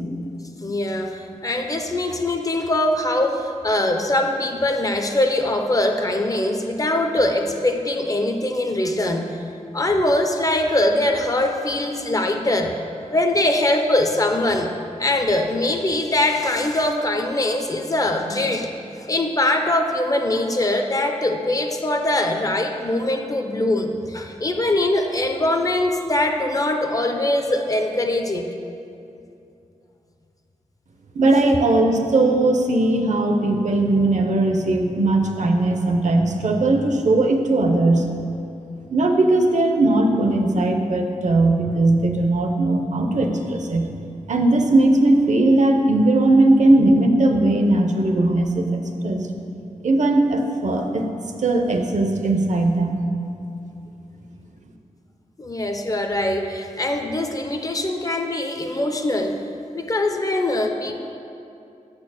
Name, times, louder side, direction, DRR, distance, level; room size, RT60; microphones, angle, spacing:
voice 1, 0.6-9.3 9.7-12.8 13.1-14.7 15.0-18.7 19.1-28.5 55.4-59.4 59.7-60.9, left 1 dB, 25° left, 4 dB, 0.4 m, -22 dB
voice 2, 31.1-38.1 38.9-43.9 44.3-49.3 49.8-51.0 51.4-53.0, right 2 dB, 65° right, 4 dB, 0.6 m, -18 dB
6.5 x 4.4 x 6.1 m, 2.7 s
wide cardioid pair, 140°, 13 cm